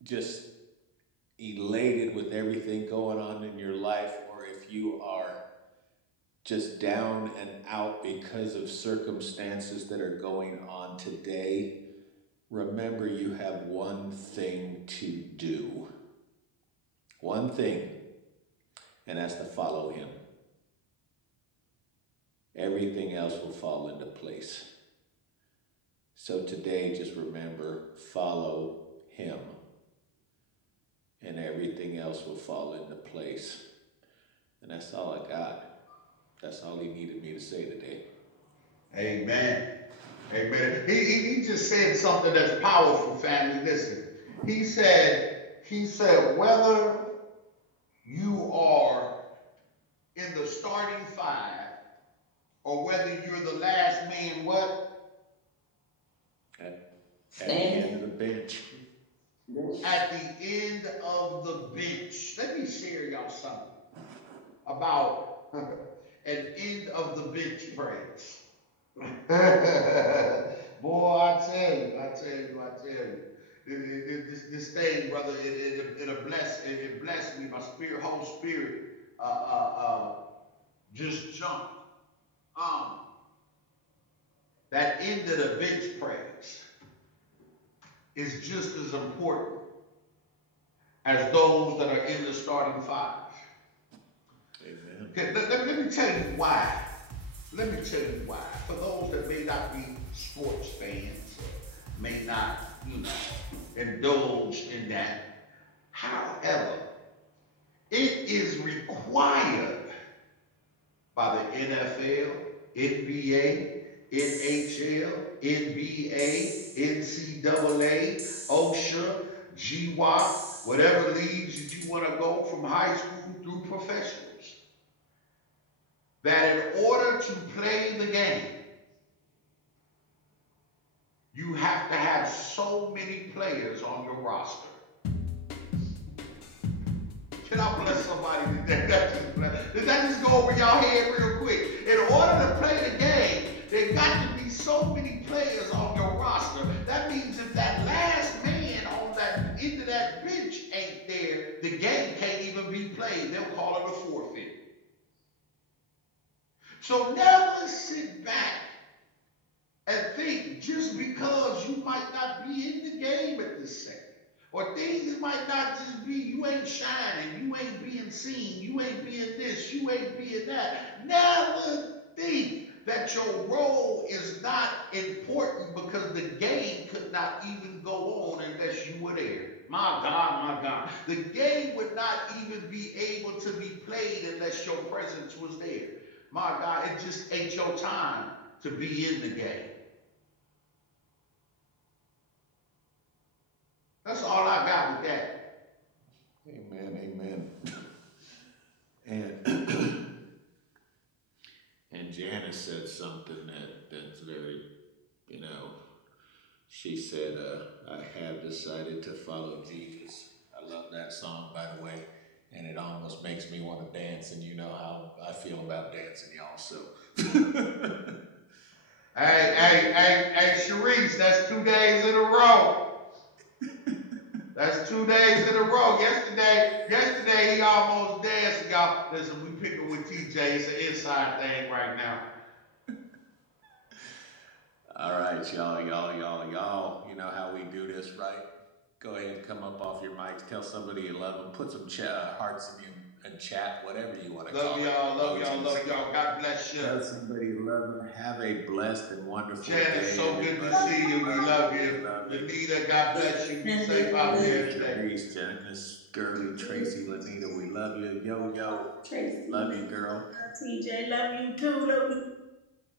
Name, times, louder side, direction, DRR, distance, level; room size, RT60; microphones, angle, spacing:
voice 1, 0.0-0.4 1.4-5.4 6.4-11.7 12.5-15.9 17.2-17.9 18.8-20.2 22.5-24.7 26.2-28.7 29.1-29.5 31.2-33.6 34.6-35.5 36.4-38.0 39.9-40.4 44.3-44.5 56.6-56.7 57.4-58.6 63.9-64.5 94.6-95.1 103.0-103.4 104.9-105.0 196.4-198.5 199.0-200.1 201.4-201.6 201.9-204.6 205.3-205.9 206.2-210.3 210.5-218.2 218.5-220.6 223.6-224.5 229.9-230.3 232.9-233.0 233.6-234.6 234.9-238.4 239.0-246.0 246.8-252.4 254.3-258.9 259.5-260.4, right 5 dB, 65° right, 3 dB, 1.1 m, -35 dB
voice 2, 38.9-39.6 40.3-44.0 44.5-45.2 45.6-47.0 48.0-49.1 50.2-51.7 52.6-54.7 59.8-63.6 64.7-65.1 65.5-65.6 66.2-68.4 69.0-73.2 73.7-78.7 79.2-80.1 80.9-81.6 82.5-82.9 84.7-86.7 88.2-89.4 91.0-93.4 95.1-96.9 97.5-101.5 101.9-102.5 102.8-103.1 103.8-105.1 105.9-106.8 107.9-110.1 111.2-112.4 112.7-113.7 114.1-116.5 116.7-120.3 120.6-124.5 126.2-128.5 131.3-134.7 135.8-135.9 137.5-154.5 156.6-158.5 159.9-163.9 164.5-171.8 172.2-172.5 172.9-185.9 186.3-188.3 188.6-189.6 194.0-195.2 198.2-198.3 219.1-222.7 224.6-226.6 226.9-232.2 244.5-246.9 249.6-251.9 252.3-254.9, left 1 dB, 40° left, -1 dB, 1.5 m, -27 dB
voice 3, 57.3-57.9 59.5-59.9 250.7-250.8 251.4-251.5 253.1-253.3 253.6-254.5 256.6-256.9 257.5-257.6 258.4-258.8 259.1-259.8 260.3-262.1, equal, 15° left, -5 dB, 2.6 m, -30 dB
sound 1, 96.2-103.7, right 3 dB, 40° right, 1.3 m, -42 dB
sound 2, 114.2-114.8 116.2-116.8 117.6-117.9 118.2-118.8 120.2-120.8 121.6-121.9, right 2 dB, 10° right, 1.0 m, -40 dB
sound 3, 135.0-137.7 138.0-140.7 141.0-144.3 144.6-145.0 145.3-148.0 148.2-148.7 148.9-149.6, left 3 dB, 80° left, 1.1 m, -33 dB
8.8 x 5.3 x 3.2 m, 1.0 s
cardioid pair, 120°, 49 cm